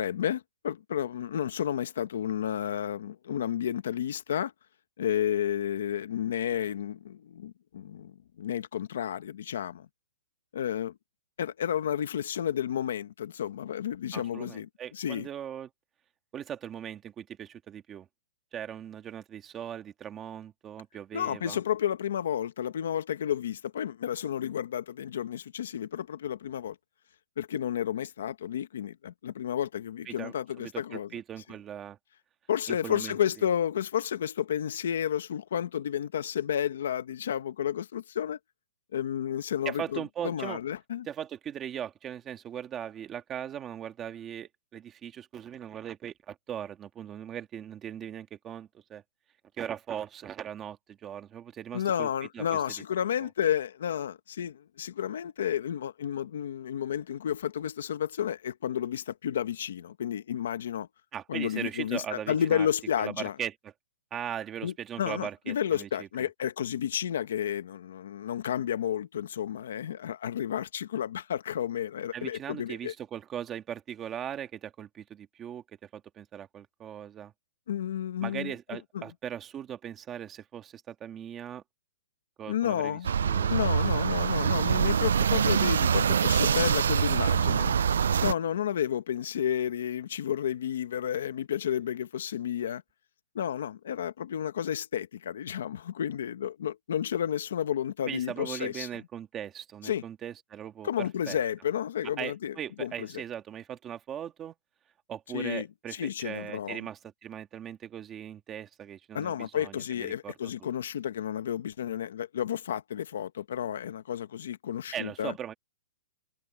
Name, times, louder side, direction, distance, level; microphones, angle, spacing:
voice 1, 0.0-4.5 5.0-9.9 10.5-10.9 11.4-15.3 21.1-26.7 27.4-31.1 32.5-38.4 38.9-41.1 51.7-60.9 61.3-63.3 64.6-72.9 77.7-78.5 78.9-79.1 82.5-83.1 83.5-87.7 88.2-92.8 93.3-98.9 99.8-100.0 100.8-103.2 105.3-105.7 105.9-106.9 109.1-115.3, left 9 dB, 50° left, 1.3 m, -31 dB
voice 2, 14.1-15.7 16.3-18.1 18.5-21.6 30.0-32.0 32.7-33.1 39.6-40.6 41.0-49.0 49.6-52.1 52.3-52.6 61.1-62.7 63.0-63.7 64.1-66.3 72.1-77.3 78.2-81.6 82.4-83.8 98.1-101.4 102.2-104.5 105.1-110.3 110.6-110.7 114.9-115.5, right 9 dB, 10° right, 1.6 m, -39 dB
sound 1, 83.0-88.3, right 7 dB, 65° right, 0.3 m, -25 dB
hypercardioid pair, 180°, 0 cm